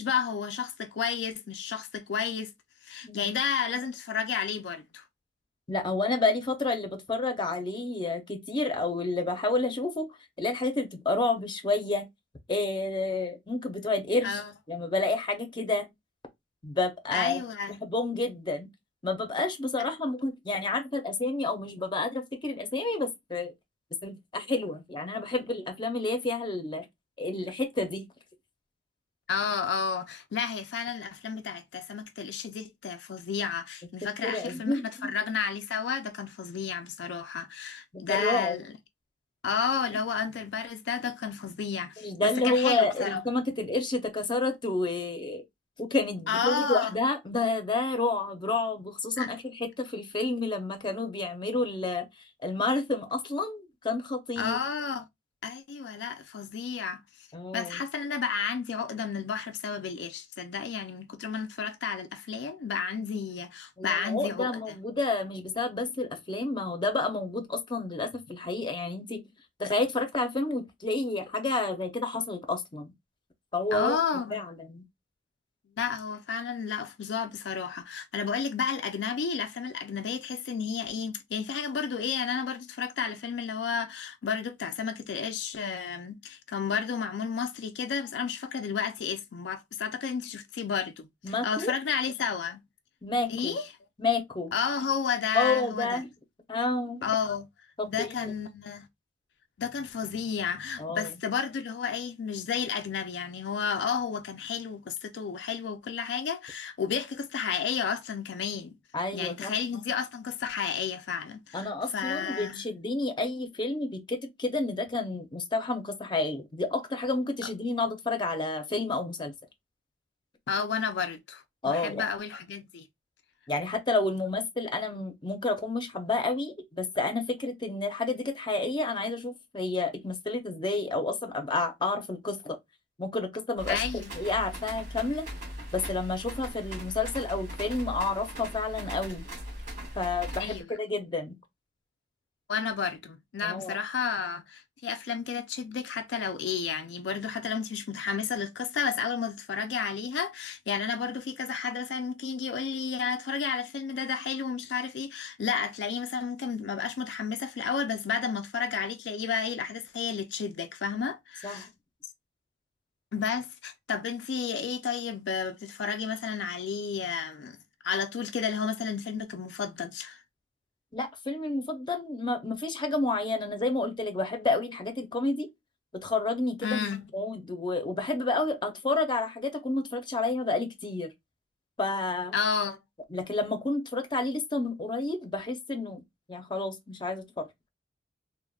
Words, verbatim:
بقى هو شخص كويس مش شخص كويس. يعني ده لازم تتفرجي عليه برضو. لا هو انا بقالي فتره اللي بتفرج عليه كتير او اللي بحاول اشوفه اللي هي الحاجات اللي بتبقى رعب شويه. إيه ممكن بتوع القرش اه لما بلاقي حاجه كده ببقى ايوه بحبهم جدا. ما ببقاش بصراحه ممكن يعني عارفه الاسامي او مش ببقى قادره افتكر الاسامي بس بس بتبقى حلوه. يعني انا بحب الافلام اللي هي فيها ال- الحته دي. اه اه لا هي فعلا الافلام بتاعت سمكة القش دي فظيعة. يعني فاكرة متذكره اخر فيلم احنا اتفرجنا عليه سوا ده كان فظيع بصراحة. ده الرعب. اه اللي هو اندر بارس ده ده كان فظيع. مش ده بس اللي كان هو حلو بصراحة. سمكة القرش تكاثرت و... وكانت بتولد اه لوحدها. ده ده رعب رعب وخصوصا آخر حتة في الفيلم لما كانوا بيعملوا ال- الماراثون أصلا كان خطير. اه ايوه لا فظيع. بس اه حاسه ان انا بقى عندي عقده من البحر بسبب القرش تصدقي. يعني من كتر ما انا اتفرجت على الافلام بقى عندي بقى هي عندي العقدة عقده. موجودة مش بسبب بس الأفلام. ما هو ده بقى موجود أصلا للأسف في الحقيقة. يعني انتي تخيلي اتفرجتي على فيلم وتلاقي حاجة زي كده حصلت أصلا. فهو رعب اه فعلا. لا هو فعلا لا فظاع بصراحه. انا بقول لك بقى الاجنبي الافلام الاجنبيه تحس ان هي ايه. يعني في حاجه برضو ايه. يعني انا برضو اتفرجت على فيلم اللي هو برضو بتاع سمكه القرش آم، كان برضو معمول مصري كده. بس انا مش فاكره دلوقتي اسمه بس اعتقد انت شفتيه برضو. او ماكو اتفرجنا عليه سوا. ايه ماكو ماكو اه هو ده هو هو ده. ده. اه اه ده خطير. كان ده كان فظيع. اه بس برضو اللي هو ايه مش زي الاجنبي. يعني هو اه هو كان حلو وقصته حلوه وكل حاجه. وبيحكي قصه حقيقيه اصلا كمان. ايوه يعني صح. تخيلي ان دي اصلا قصه حقيقيه فعلا. انا ف اصلا بتشدني اي فيلم بيتكتب كده ان ده كان مستوحى من قصه حقيقيه. دي اكتر حاجه ممكن تشدني ان اقعد اتفرج على فيلم او مسلسل. اه وانا برضو اه بحب يعني قوي الحاجات دي. يعني حتى لو الممثل انا م- ممكن اكون مش حباه قوي بس انا فكره ان الحاجه دي كانت حقيقيه انا عايزه اشوف هي اتمثلت ازاي او اصلا ابقى اعرف القصه. ممكن القصه ما بقاش في ايوه الحقيقه عارفاها كامله بس لما اشوفها في المسلسل او الفيلم اعرفها فعلا قوي. فبحب ايوه كده جدا. وانا برضو لا اه بصراحة. في افلام كده تشدك حتى لو ايه. يعني برضو حتى لو انت مش متحمسة للقصة بس اول ما تتفرجي عليها. يعني انا برضو في كذا حد مثلا ممكن يجي يقول لي اتفرجي على الفيلم ده ده حلو ومش عارف ايه. لا تلاقيه مثلا ممكن ما بقاش متحمسة في الاول بس بعد ما اتفرج عليه تلاقيه بقى ايه الاحداث هي اللي تشدك فاهمة. صح. بس طب انتي ايه طيب بتتفرجي مثلا عليه آم، على طول كده اللي هو مثلا فيلمك المفضل. لا فيلمي المفضل ما ما فيش حاجة معينة. أنا زي ما قلت لك بحب قوي الحاجات الكوميدي بتخرجني كده من امم المود و- وبحب بقى قوي أتفرج على حاجات أكون ما اتفرجتش عليها بقالي كتير. ف اه لكن لما أكون اتفرجت عليه لسه من قريب بحس إنه يعني خلاص مش عايزة أتفرج.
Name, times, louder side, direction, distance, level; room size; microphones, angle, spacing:
voice 1, 0.0-2.5 2.8-5.0 14.2-14.5 17.1-17.8 29.3-38.7 39.4-43.2 46.3-46.9 49.2-49.3 54.4-55.1 55.4-57.0 57.5-64.8 73.7-74.4 75.8-92.6 93.3-93.7 94.5-96.0 97.0-97.5 97.8-98.9 99.6-108.8 109.1-112.6 120.5-122.9 133.7-134.1 140.4-140.7 142.5-161.7 163.1-167.6 167.8-170.2 176.6-177.0 182.3-182.8, left 6 dB, 75° left, 0.4 m, -32 dB
voice 2, 5.7-10.1 10.4-12.1 12.5-14.4 14.7-15.9 16.6-17.4 17.8-18.7 19.0-23.5 24.0-26.8 27.2-28.1 34.2-35.1 37.9-38.6 42.0-45.4 45.8-52.1 52.4-54.6 57.3-57.8 63.8-69.3 69.6-72.9 73.5-74.0 74.3-74.9 91.2-91.7 93.0-93.6 94.0-94.5 95.3-96.1 96.5-97.0 97.8-98.3 100.8-101.1 108.9-109.5 111.5-119.3 121.6-122.0 123.5-132.6 133.0-135.3 135.7-139.3 140.0-141.4 143.4-143.8 161.4-161.6 170.9-175.5 175.9-181.1 181.8-182.4 183.1-186.0 186.3-187.5, left 3 dB, 25° left, 0.6 m, -30 dB
sound 1, 133.6-140.6, equal, 45° right, 1.5 m, -40 dB
3.4 x 2.1 x 2.3 m
head